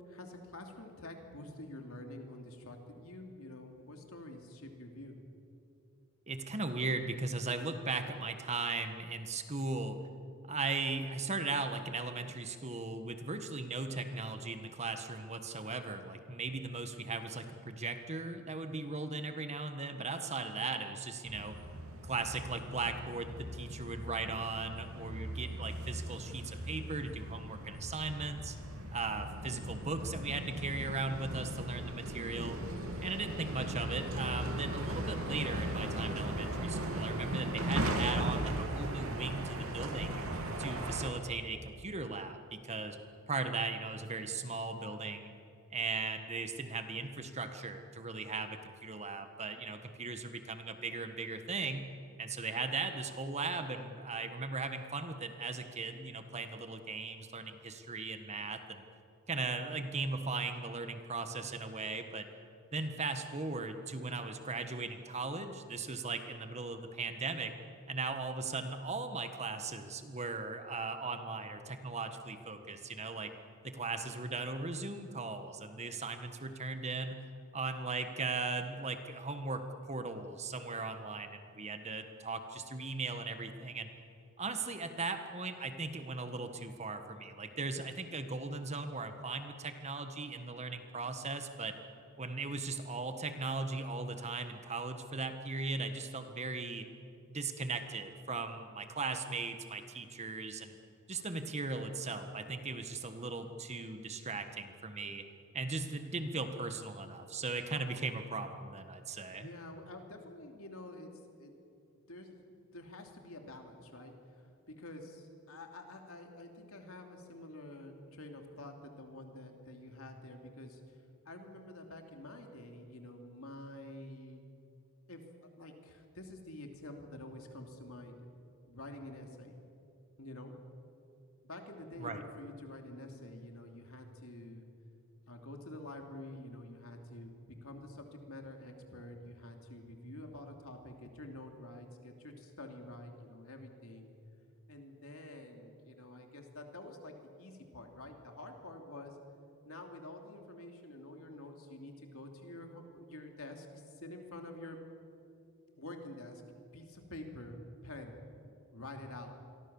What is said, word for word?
Has a classroom tech boosted your learning or distracted you? You know, what stories shape your view? It's kind of weird because as I look back at my time in school, I, I started out like in elementary school with virtually no technology in the classroom whatsoever. Like maybe the most we had was like a projector that would be rolled in every now and then. But outside of that, it was just, you know, classic like blackboard that the teacher would write on, or we would get like physical sheets of paper to do homework and assignments, uh, physical books that we had to carry around with us to learn the material. And I didn't think much of it. Um, then a little bit later in my time in elementary school, I remember that they had to add on like a whole new wing to the building to facilitate a computer lab because prior to that, you know, it was a very small building and they just didn't have the infrastructure to really have a computer lab. But, you know, computers are becoming a bigger and bigger thing. And so they had that, this whole lab. And I remember having fun with it as a kid, you know, playing the little games, learning history and math and kind of like gamifying the learning process in a way. But then fast forward to when I was graduating college, this was like in the middle of the pandemic. And now all of a sudden, all my classes were uh, online or technologically focused. You know, like the classes were done over Zoom calls and the assignments were turned in on like uh, like homework portals somewhere online. And we had to talk just through email and everything. And honestly, at that point, I think it went a little too far for me. Like there's, I think, a golden zone where I'm fine with technology in the learning process, but when it was just all technology all the time in college for that period, I just felt very disconnected from my classmates, my teachers, and just the material itself. I think it was just a little too distracting for me and just it didn't feel personal enough. So it kind of became a problem then, I'd say. Yeah, well, I definitely, you know, it's it, there's there has to be a balance, right? Because I, I, I, I think I have a similar train of thought that the one that, that you had there because I remember that back in my day, you know, my if like this is the example that always comes to mind, writing an essay, you know. Back in the day, Right. for you to write an essay, you know, you had to uh, go to the library, you know, you had to become the subject matter expert, you had to review about a topic, get your note rights, get your study right, you know, everything. And then, you know, I guess that that was like the easy part, right? The hard part was now with all the information and all your notes, you need to go to your ho- your desk, sit in front of your working desk, piece of paper, pen, write it out.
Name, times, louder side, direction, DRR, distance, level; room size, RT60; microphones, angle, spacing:
voice 1, 0.0-5.2 109.4-111.1 111.3-111.6 112.1-114.1 114.7-120.8 121.2-124.4 125.1-128.3 128.7-129.5 130.2-130.5 131.4-134.7 135.3-137.4 137.6-144.1 144.7-149.2 149.6-154.8 155.8-156.4 156.7-157.6 157.8-158.2 158.7-159.3, left 1 dB, 70° left, 4 dB, 3.1 m, -48 dB
voice 2, 6.3-10.0 10.5-21.5 22.0-28.5 28.9-32.6 33.0-40.2 40.6-43.0 43.3-45.3 45.7-51.8 52.2-58.8 59.3-62.3 62.7-67.5 67.9-73.3 73.6-77.2 77.5-83.9 84.4-91.7 92.2-96.8 97.3-100.7 101.1-105.2 105.5-109.5 132.0-132.2, right 3 dB, 30° right, 8 dB, 1.6 m, -38 dB
sound 1, 21.3-41.1, right 1 dB, 65° right, 3.1 m, -38 dB
27.5 x 23.0 x 7.2 m, 2.5 s
head